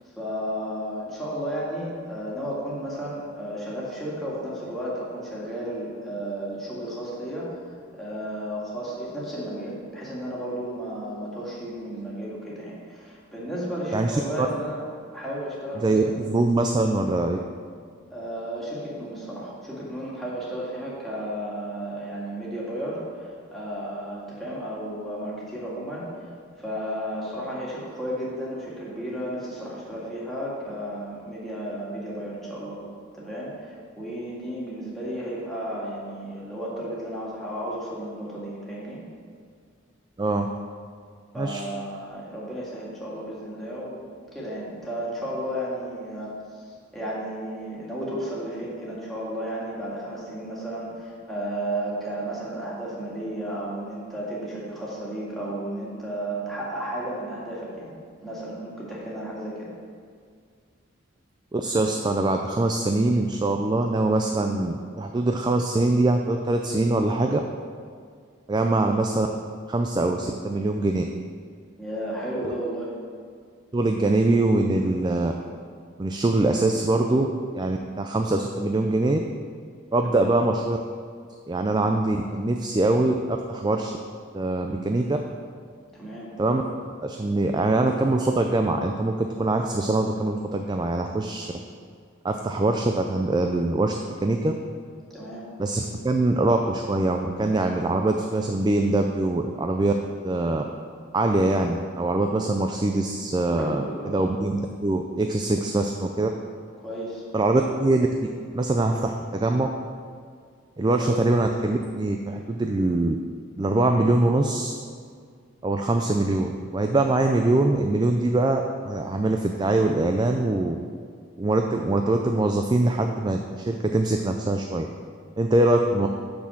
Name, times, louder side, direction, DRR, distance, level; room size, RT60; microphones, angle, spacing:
voice 1, 0.0-7.6 7.9-14.8 15.1-16.1 18.1-26.1 26.6-32.8 33.1-39.0 41.3-44.0 44.3-58.0 58.2-59.7 68.6-68.7 71.8-72.9 80.0-80.3 85.9-86.3 95.1-95.5 103.6-104.1 106.8-107.2 111.0-111.2, right 1 dB, ahead, -7 dB, 1.9 m, -33 dB
voice 2, 13.9-14.5 15.8-17.4 40.2-40.5 41.4-41.6 61.5-67.4 68.5-69.3 69.7-71.0 73.7-75.3 76.0-77.3 77.5-79.2 79.9-80.8 81.5-83.9 84.3-85.2 86.4-86.6 87.0-91.5 92.2-93.9 94.2-94.5 95.6-99.9 100.2-100.6 101.1-106.3 107.3-108.1 108.5-109.7 110.8-113.2 113.6-114.7 115.6-120.8 121.4-124.9 125.4-126.1, right 2 dB, 20° right, 4 dB, 0.3 m, -23 dB
6.3 x 6.1 x 7.1 m, 2.1 s
head